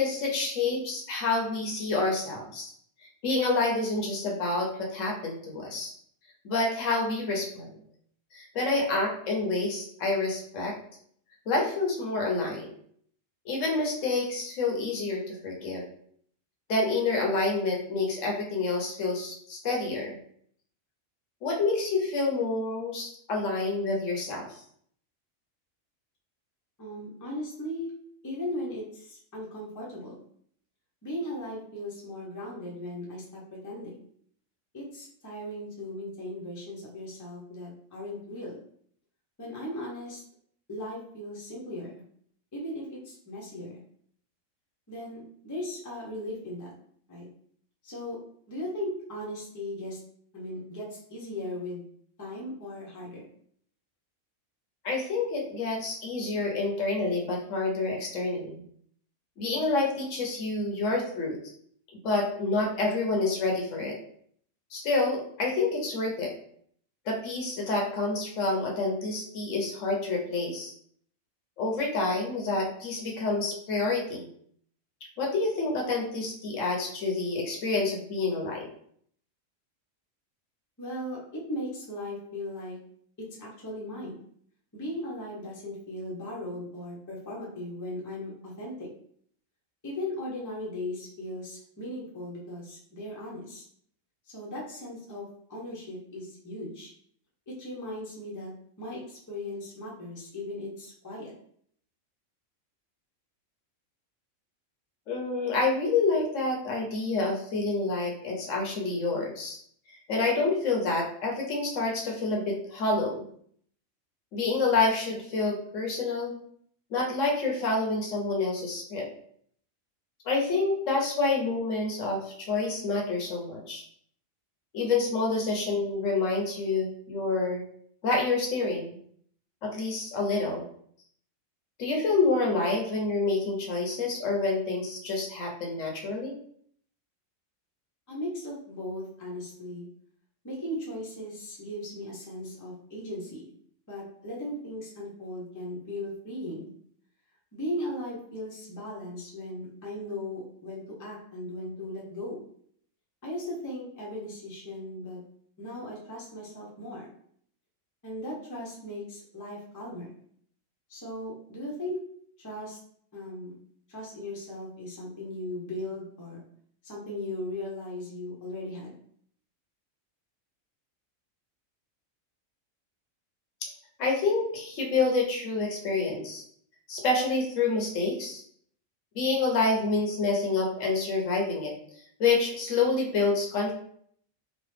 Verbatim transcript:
It shapes how we see ourselves. Being alive isn't just about what happened to us, but how we respond. When I act in ways I respect, life feels more aligned. Even mistakes feel easier to forgive. Then inner alignment makes everything else feel s- steadier. What makes you feel most aligned with yourself? Um, honestly, even when it's uncomfortable, being alive feels more grounded when I stop pretending. It's tiring to maintain versions of yourself that aren't real. When I'm honest, life feels simpler, even if it's messier. Then there's a relief in that, right? So, do you think honesty gets I mean gets easier with time or harder? I think it gets easier internally but harder externally. Being alive teaches you your truth, but not everyone is ready for it. Still, I think it's worth it. The peace that comes from authenticity is hard to replace. Over time, that peace becomes priority. What do you think authenticity adds to the experience of being alive? Well, it makes life feel like it's actually mine. Being alive doesn't feel borrowed or performative when I'm authentic. Even ordinary days feels meaningful because they're honest. So that sense of ownership is huge. It reminds me that my experience matters even it's quiet. Mm, I really like that idea of feeling like it's actually yours. When I don't feel that, everything starts to feel a bit hollow. Being alive should feel personal, not like you're following someone else's script. I think that's why moments of choice matter so much. Even small decision reminds you you're that you're steering, at least a little. Do you feel more alive when you're making choices or when things just happen naturally? A mix of both, honestly. Making choices gives me a sense of agency, but letting things unfold can feel freeing. Being alive feels balanced when I know when to act and when to let go. I used to think every decision, but now I trust myself more. And that trust makes life calmer. So, do you think trust um trust in yourself is something you build or something you realize you already had? I think you build it through experience, especially through mistakes. Being alive means messing up and surviving it, which slowly builds confidence.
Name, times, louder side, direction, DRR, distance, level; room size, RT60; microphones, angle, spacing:
voice 1, 0.0-2.7 3.2-5.9 6.4-7.7 8.3-10.7 11.5-12.7 13.5-15.8 16.7-20.2 21.4-24.6 54.8-58.6 59.4-61.4 62.0-64.0 64.7-66.3 67.1-70.7 71.6-74.3 75.2-78.7 105.1-109.6 110.1-113.3 114.3-116.4 116.9-119.1 120.3-123.8 124.7-127.6 128.0-129.0 129.6-130.7 131.8-136.3 173.6-173.7 174.0-176.4 176.9-178.4 179.1-181.7 182.2-183.7, left 3 dB, 70° left, -1 dB, 1.0 m, -28 dB
voice 2, 26.8-27.9 28.2-30.2 31.0-33.9 34.7-38.6 39.4-40.2 40.7-42.0 42.5-43.8 44.9-46.7 47.1-47.3 47.8-48.2 48.5-50.0 50.3-51.8 52.2-53.2 80.8-82.8 83.2-84.1 84.7-88.9 89.8-93.6 94.3-96.9 97.5-98.5 98.8-101.3 138.1-139.9 140.4-143.5 143.9-146.7 147.5-152.4 153.2-155.2 155.6-157.1 158.0-160.1 160.9-162.0 162.4-162.8 163.1-163.5 163.9-166.4 166.8-169.0, left 1 dB, 20° left, -4 dB, 0.6 m, -37 dB
3.1 x 2.1 x 3.2 m, 0.63 s
omnidirectional pair, 1.4 m